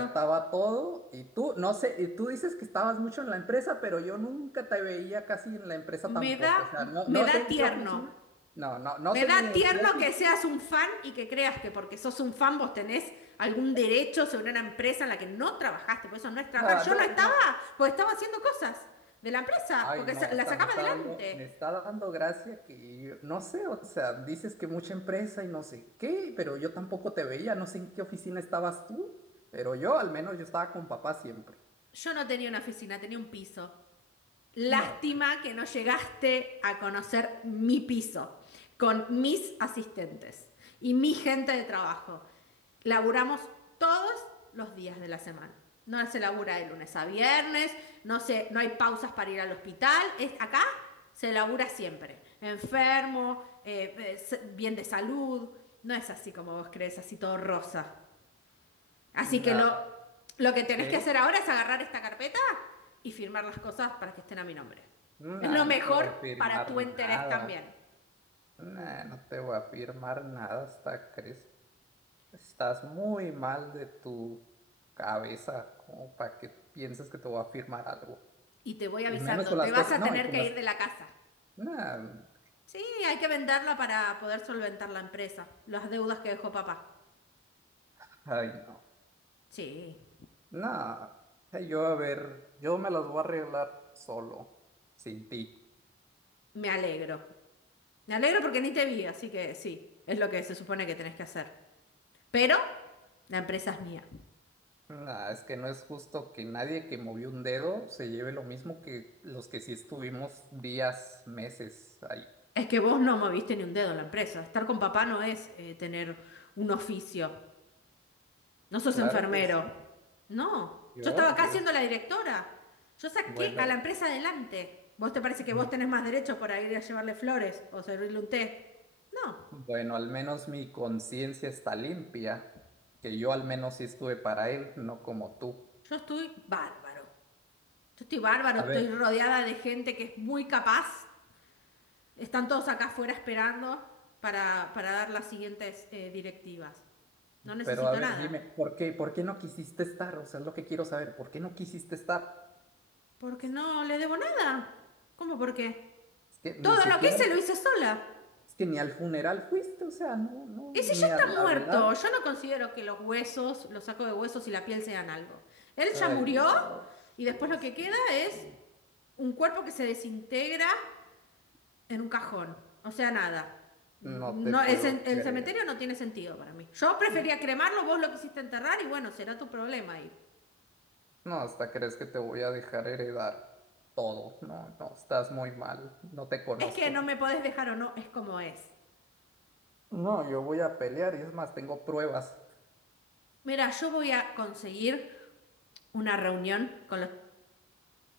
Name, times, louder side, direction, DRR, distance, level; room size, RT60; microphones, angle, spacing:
voice 1, 0.0-8.1 8.6-10.0 16.6-17.3 19.8-29.1 29.5-31.4 34.7-34.9 59.2-59.8 60.8-61.0 65.2-67.5 68.6-71.4 72.6-74.4 75.0-76.3 76.8-78.2 79.1-80.5 81.6-82.2 88.3-88.8 90.5-91.1 91.5-93.7 94.0-94.4 95.1-95.5 104.9-111.7 112.0-112.2 118.9-119.4 121.0-121.6 123.3-123.7 125.5-125.7 129.5-132.4 133.0-135.6 138.6-138.8 147.4-152.2 156.4-157.2 158.6-162.0 165.9-166.8 167.3-167.5 167.8-167.9 168.3-168.5 174.0-175.5 177.1-177.2 181.3-183.3 184.0-186.9 189.9-192.3, right 1 dB, 15° right, 8 dB, 0.4 m, -35 dB
voice 2, 6.1-8.0 9.1-13.1 13.4-18.7 19.2-21.4 31.9-33.7 34.6-38.3 38.5-40.3 40.8-42.2 42.8-43.4 43.8-44.2 44.5-45.5 45.9-47.7 48.0-50.8 51.2-52.0 52.4-53.4 53.6-55.5 55.8-57.9 59.1-59.8 60.4-62.6 63.0-64.7 65.4-66.1 66.4-67.6 78.7-81.1 82.7-86.8 89.5-89.9 96.5-97.2 98.1-99.8 100.1-101.4 102.3-102.7 103.3-104.0 112.6-117.3 118.7-119.7 120.3-120.7 121.0-122.4 123.0-124.7 125.0-128.5 129.1-129.3 135.9-137.1 138.1-140.9 142.2-143.8 144.2-146.7 147.4-148.3 153.2-154.7 155.2-155.7 156.6-158.0 160.7-165.4 165.8-166.7 167.2-168.3 169.2-170.8 171.9-172.5 172.8-173.5 174.0-180.1 186.6-188.5 193.4-195.0 195.9-197.1, left 4 dB, 60° left, 10 dB, 0.5 m, -30 dB
12.5 x 11.5 x 2.4 m, 1.0 s
head